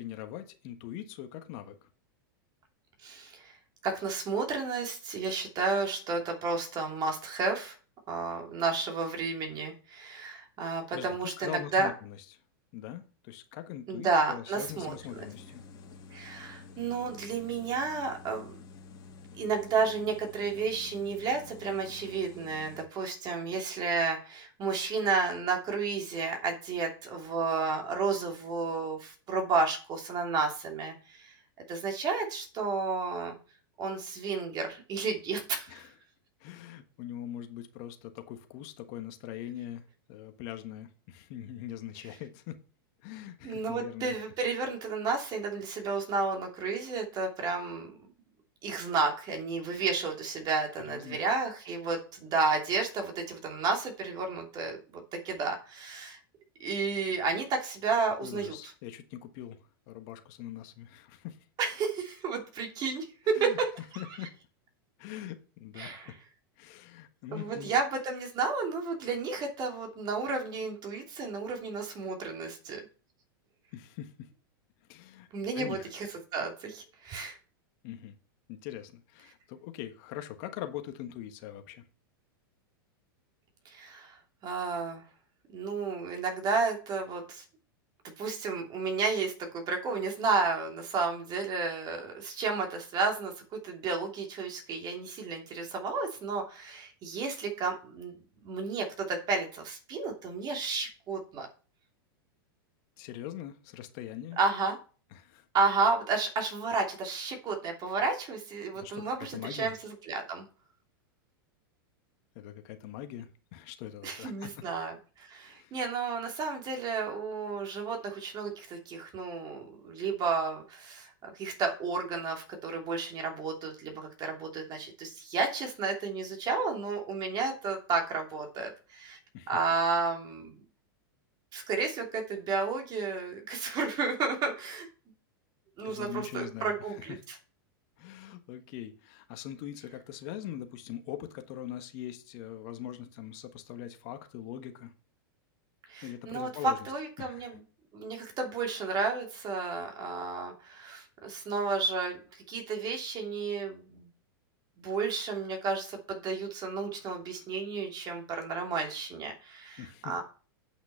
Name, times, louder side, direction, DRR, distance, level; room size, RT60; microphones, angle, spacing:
voice 1, 0.0-1.9 10.9-12.2 12.7-15.6 35.7-35.9 36.4-39.8 40.1-42.5 43.0-44.1 50.9-51.2 58.2-59.6 59.9-61.4 63.3-63.6 63.9-64.3 65.0-66.2 66.6-67.7 73.7-74.3 74.9-75.3 75.5-75.9 77.8-78.2 78.5-81.9 103.0-104.4 105.1-105.5 108.7-109.7 112.3-114.5 115.5-115.8 129.3-129.5 135.8-136.7 138.0-144.9 146.0-146.9 147.2-147.5 159.8-160.1, left 12 dB, 50° left, 7 dB, 1.4 m, -42 dB
voice 2, 3.0-3.6 3.8-7.8 8.1-11.9 13.9-14.9 16.1-18.6 19.4-31.3 31.7-33.4 33.8-35.9 43.4-48.0 48.6-56.2 56.6-58.6 61.6-64.2 65.8-66.1 67.3-72.9 75.3-76.1 76.3-77.4 83.6-84.1 84.4-85.0 85.5-87.4 88.2-98.2 98.4-101.5 104.4-104.8 105.5-110.5 114.0-129.2 129.5-130.6 131.5-134.9 135.8-137.4 145.9-147.6 147.9-152.2 152.5-154.1 154.8-160.2, right 4 dB, 35° right, 2 dB, 2.9 m, -32 dB
sound 1, 14.6-22.8, left 4 dB, 35° left, 2.6 m, -50 dB
8.8 x 5.9 x 5.7 m, 0.37 s
hypercardioid pair, 120°, 12 cm